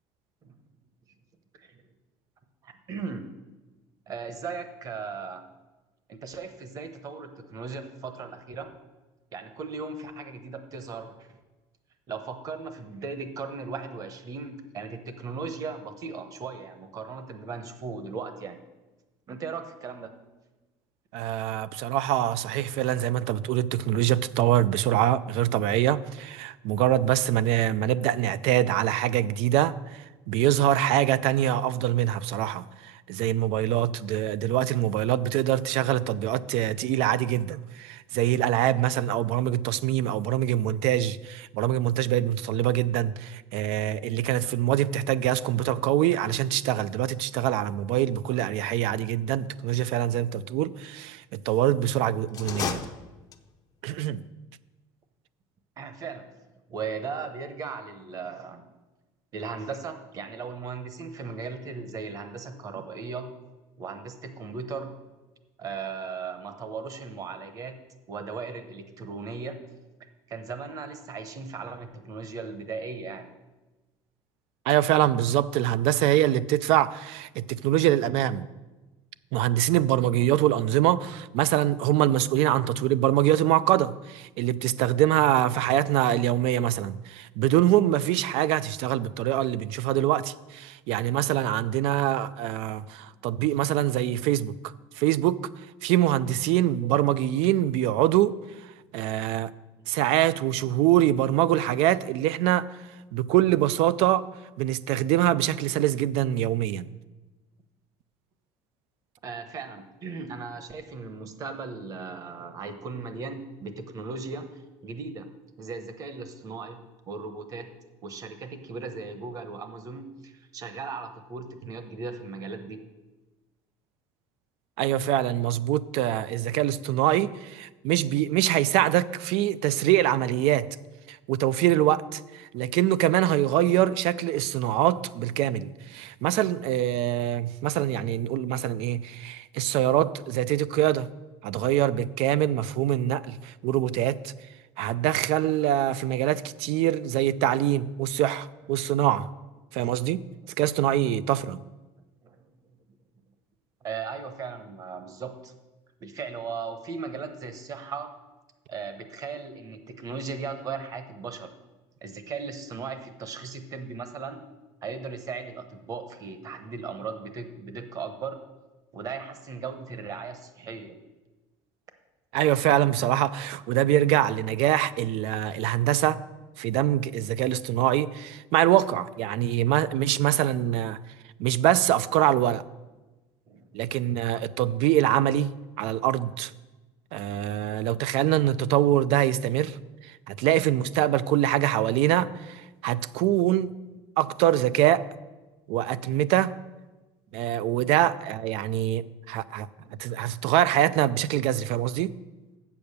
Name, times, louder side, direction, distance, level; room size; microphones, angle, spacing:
voice 1, 2.6-3.3 4.1-5.4 6.1-8.7 9.3-11.3 12.1-18.6 19.3-20.1 55.8-56.3 56.7-58.7 59.3-63.3 63.8-65.0 65.6-67.8 68.1-69.6 70.3-73.3 93.0-93.1 109.2-114.5 114.8-115.3 115.6-117.7 118.0-122.8 152.2-152.5 153.8-155.5 156.0-158.1 158.7-161.5 162.0-164.4 164.8-168.4 168.9-171.0 183.5-184.1 199.8-200.1, right 5 dB, 35° right, 0.9 m, -37 dB
voice 2, 21.1-52.8 53.8-54.2 74.7-78.5 79.3-94.6 95.0-95.4 95.8-98.4 98.9-99.5 99.9-102.7 103.1-104.2 104.6-106.9 124.8-130.7 131.1-141.1 141.4-144.3 144.8-149.3 149.7-150.2 150.6-151.6 172.3-176.2 176.6-181.0 181.4-182.6 183.7-186.5 187.1-189.8 190.0-193.7 194.2-195.0 195.7-196.5 197.3-199.7 200.0-202.1, right 13 dB, 75° right, 0.4 m, -24 dB
sound 1, 52.3-53.7, left 7 dB, 40° left, 0.6 m, -34 dB
7.9 x 6.9 x 6.7 m
cardioid pair, 155°, 10 cm